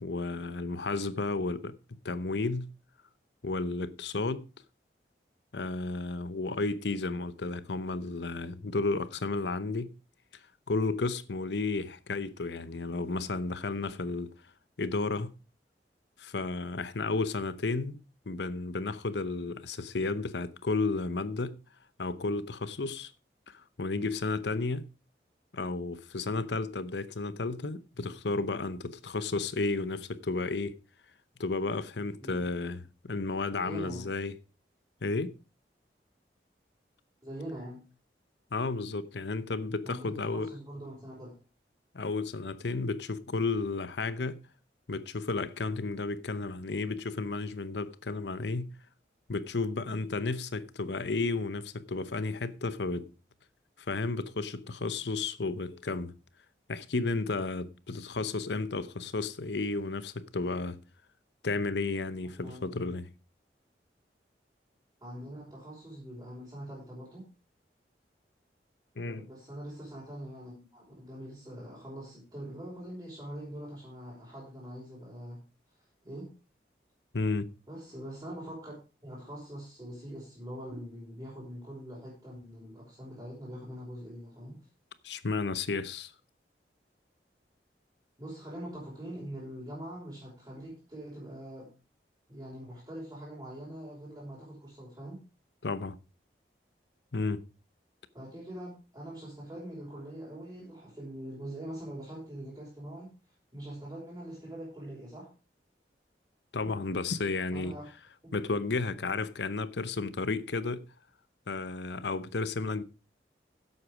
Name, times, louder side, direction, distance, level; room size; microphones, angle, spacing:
voice 1, 0.0-2.7 3.4-4.5 5.5-9.9 10.7-14.3 14.8-15.3 16.2-21.6 22.0-23.1 23.5-24.9 25.5-30.8 31.4-34.4 35.0-35.3 38.5-40.5 41.9-44.4 44.9-48.7 49.3-53.1 53.9-56.1 56.7-60.8 61.4-63.1 69.0-69.3 77.1-77.5 85.0-86.1 95.6-96.0 97.1-97.4 106.5-107.7 108.3-110.8 111.5-112.8, left 3 dB, 80° left, 0.8 m, -32 dB
voice 2, 33.6-34.1 37.2-37.8 39.8-41.4 62.4-62.8 65.0-67.3 69.0-75.4 76.0-76.3 77.7-78.7 79.0-84.6 88.2-91.7 92.3-95.2 98.1-103.1 103.5-105.3 107.5-107.9, right 1 dB, 20° right, 5.1 m, -43 dB
11.5 x 8.1 x 4.9 m
head